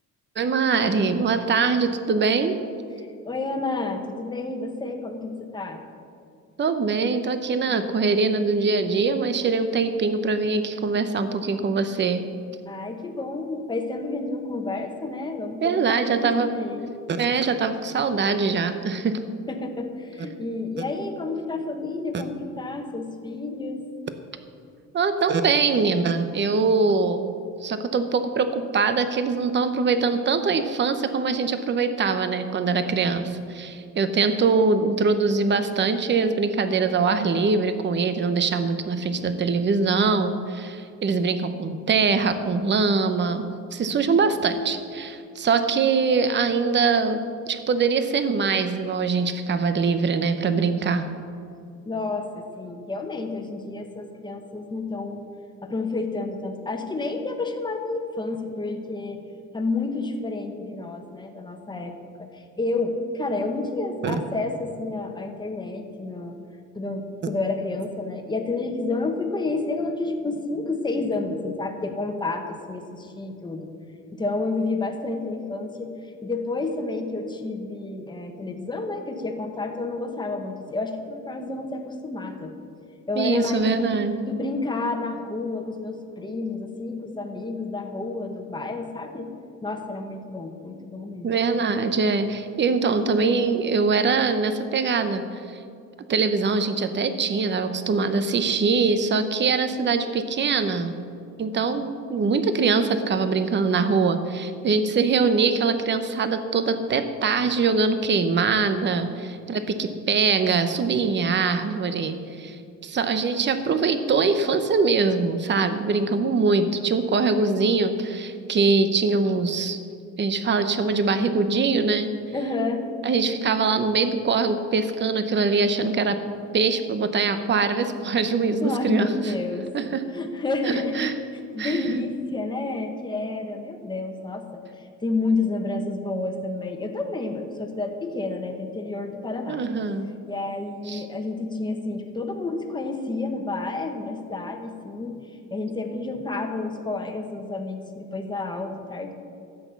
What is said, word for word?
Oi, Mari. Boa tarde, tudo bem? Oi, Ana, tudo bem? E você? Como que você tá? Tô bem, tô aqui na correria do dia a dia, mas tirei um tempinho para vir aqui conversar um pouquinho com você. Ai, que bom. Faz tempo que a gente não conversa, né? Vamos conversar Verdade, já mais tava, também. é, já tava com saudade já. E, e aí, como que tá a família? Como que tá seus filhos? Ah, tão bem, menina. Eu só que eu tô um pouco preocupada que eles não estão aproveitando tanto a infância como a gente aproveitava, né, quando era criança. Eu tento introduzir bastante as brincadeiras ao ar livre com eles, não deixar muito na frente da televisão. Eles brincam com terra, com lama, se sujam bastante. Só que ainda acho que poderia ser mais, igual a gente ficava livre, né, para brincar. Nossa, sim, realmente, hoje em dia essas crianças não estão aproveitando tanto. Acho que nem dá pra chamar de infância, porque tá muito diferente de nós, né? Da nossa época. Eu, cara, eu não tinha acesso, assim, à, à internet no- quando, eu, quando eu era criança, né? E a televisão eu fui conhecer quando eu tinha, tipo, cinco seis anos, assim, sabe? Ter contato, assim, assistir e tudo. Então eu vivi bastante a infância. E depois também que eu tive é, televisão, né? Que eu tinha contato, eu não gostava muito. Eu acho que por causa de eu não ser acostumada. Eu era Isso, é mais verdade. do brincar na rua com os meus primos, assim, com os amigos da rua, do bairro, sabe? Nossa, era muito bom, muito bom mesmo. Verdade, é. E então, também eu era nessa pegada. A televisão a gente até tinha, estava acostumada a assistir, só que era cidade pequena, então muita criança ficava brincando na rua. A gente se reunia, aquela criançada toda até tarde jogando queimada, era pique-pega, subia em árvore. Só- a gente aproveitou a infância mesmo, sabe? Brincamos muito. Tinha um córregozinho que tinha uns. A gente fala, chama de barrigudinho, né? Aham. A gente ficava lá no meio do córrego pescando aquilo ali, achando que era peixe para botar em aquário, ver se corre juízo das Ai, meu crianças. Deus. Delícia, né? Que era, meu Deus, nossa. Tem muitas lembranças boas também. Eu também, eu sou de cidade pequena, né? Do interior do Paraná. Aham. E aí a gente tinha assim, tipo, todo mundo se conhecia no bairro, na cidade, assim. E a gente sempre juntava os colegas, os amigos depois da aula, de tarde.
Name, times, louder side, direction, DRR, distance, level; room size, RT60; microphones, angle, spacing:
voice 1, 0.4-2.6 6.6-12.2 15.6-16.5 17.1-19.2 24.9-27.3 27.6-43.4 43.7-47.2 47.5-51.1 64.0-64.2 83.1-84.2 91.2-95.2 95.5-95.6 96.1-100.9 101.4-112.6 112.8-119.8 120.2-122.1 123.0-126.2 126.5-129.1 129.7-130.0 130.7-131.1 131.6-131.9 139.5-140.1 140.9-141.0, right 4 dB, 35° right, 10 dB, 0.9 m, -23 dB
voice 2, 3.2-5.8 12.7-16.9 19.5-23.8 51.8-55.2 55.6-59.2 59.5-66.4 66.7-73.7 74.1-82.5 83.1-89.3 89.6-91.3 122.3-122.8 128.6-129.7 130.1-139.6 140.3-145.2 145.5-149.1, left 3 dB, 15° left, 4 dB, 1.3 m, -30 dB
13.0 x 8.4 x 7.0 m, 2.4 s
cardioid pair, 130°, 31 cm